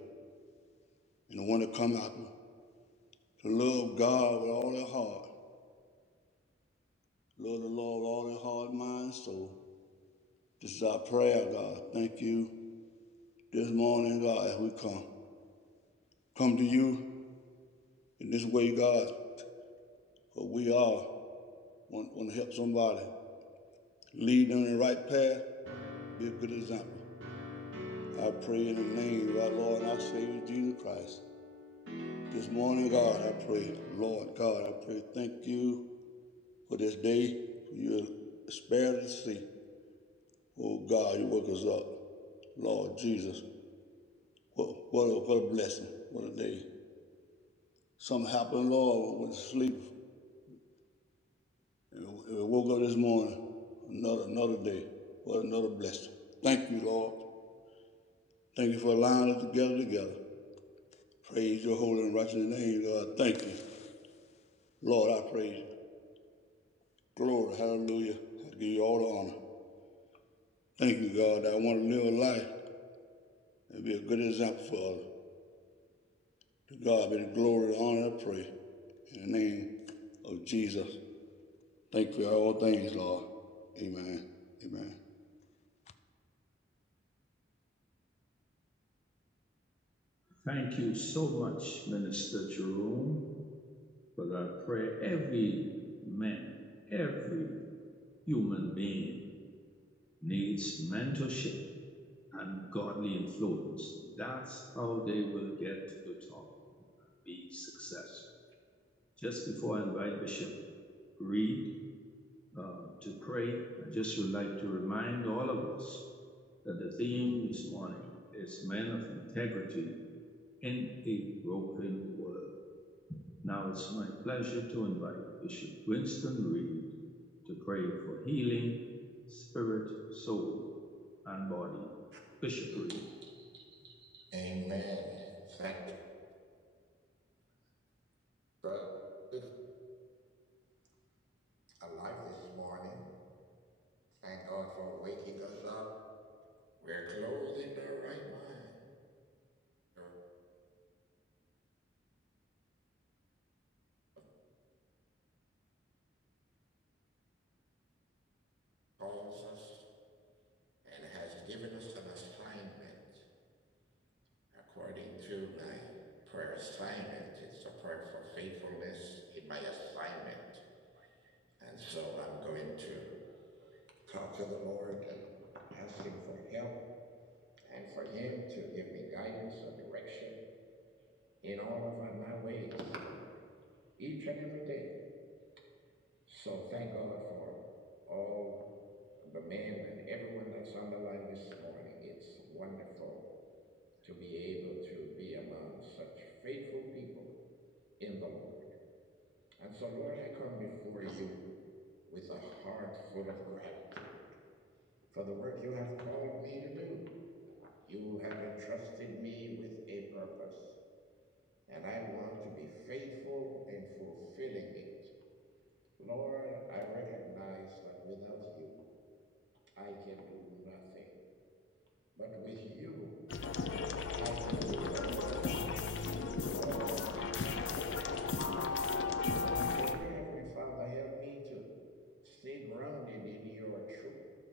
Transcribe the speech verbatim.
and the one that come out to love God with all their heart, love the Lord with all their heart, mind, and soul. This is our prayer, God. Thank you this morning, God, as we come. Come to you in this way, God, for we are want, want to help somebody. Lead them in the right path, be a good example. I pray in the name of our Lord and our Savior, Jesus Christ. This morning, God, I pray, Lord God, I pray, thank you for this day, for you to spare the sea. Oh, God, you woke us up. Lord Jesus, what, what, a, what a blessing, what a day. Something happened, Lord, when we sleep. And we woke up this morning, another, another day, what another blessing. Thank you, Lord. Thank you for allowing us to gather together. Praise your holy and righteous name, God. Thank you. Lord, I praise you. Glory, hallelujah. I give you all the honor. Thank you, God. I want to live a life and be a good example for others. To God be the glory, the honor, I pray. In the name of Jesus. Thank you for all things, Lord. Amen. Amen. Thank you so much, Minister Jerome, for that prayer. Every man, every human being needs mentorship and godly influence. That's how they will get to the top and be successful. Just before I invite Bishop Reed uh, to pray, I just would like to remind all of us that the theme this morning is Men of Integrity in a Broken World. Now it's my pleasure to invite Bishop Winston Reed to pray for healing, spirit, soul, and body. Bishop Reed. Amen. Thank you. Brother, alive this morning. Thank God for waking us up. We're clothed in the right mind. Calls us and has given us an assignment. According to my prayer assignment, it's a prayer for faithfulness in my assignment. And so I'm going to talk to the Lord and ask him for help and for him to give me guidance and direction in all of my ways, each and every day. So thank God for all the men and everyone that's on the line this morning. It's wonderful to be able to be among such faithful people in the Lord. And so, Lord, I come before you with a heart full of gratitude for the work you have called me to do. You have entrusted me with a purpose, and I want to be faithful in fulfilling it. Lord, I recognize that without you, I can do nothing. But with you, I can do everything. Heavenly Father, help me to stay grounded in your truth.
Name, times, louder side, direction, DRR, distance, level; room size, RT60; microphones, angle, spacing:
voice 1, 1.3-2.3 3.4-5.2 7.4-9.5 10.6-12.5 13.5-15.0 16.4-17.0 18.2-19.1 20.4-21.1 21.9-23.0 24.1-25.4 26.1-26.8 28.1-31.2 32.3-35.8 36.7-37.3 37.7-38.1 38.5-39.4 40.6-41.8 42.6-43.4 44.6-46.6 48.0-49.8 51.9-53.4 53.9-54.8 55.3-56.1 56.4-57.1 58.6-60.1 61.2-63.9 64.8-65.6 67.2-69.3 70.8-72.5 73.7-75.0 76.7-78.5 79.1-79.7 80.2-81.0 81.9-83.2 83.8-84.2 84.6-84.9, left 3 dB, 35° left, 12 dB, 0.4 m, -32 dB
sound 1, 25.7-33.9, left 1 dB, 90° right, 1.5 m, -43 dB
voice 2, 90.4-93.2 94.2-95.7 96.0-96.6 96.9-97.6 98.3-99.2 100.2-101.6 102.3-106.5 107.3-108.2 109.2-110.5 111.2-111.6 112.5-116.0 116.6-119.9 120.6-122.5 123.4-126.8 127.5-128.8 129.3-129.8 130.1-130.6 131.2-131.9 132.4-133.0, equal, 5° left, -2 dB, 0.8 m, -37 dB
voice 3, 132.9-135.8 138.6-138.9 139.3-139.5 141.8-143.0 144.2-145.9 146.8-148.7 150.0-150.1 159.0-159.8 160.8-163.2 164.5-165.9 166.3-170.6 170.9-171.3 171.6-175.2 175.6-176.7 177.6-180.4 181.4-183.4 184.0-184.9 185.4-185.5 186.3-188.9 189.2-193.2 194.0-197.2 198.0-198.6 199.6-201.4 202.1-204.1 205.1-207.0 207.6-210.7 211.7-214.8 216.0-218.7 219.8-221.2 222.2-223.2 224.1-226.2 226.6-228.5 229.6-231.7 232.2-234.1, right 1 dB, 65° right, 0 dB, 1.8 m, -44 dB
symphoid mashup, 223.3-230.0, left 4 dB, 85° left, 0.5 m, -36 dB
13.5 x 7.0 x 4.4 m, 2.1 s
head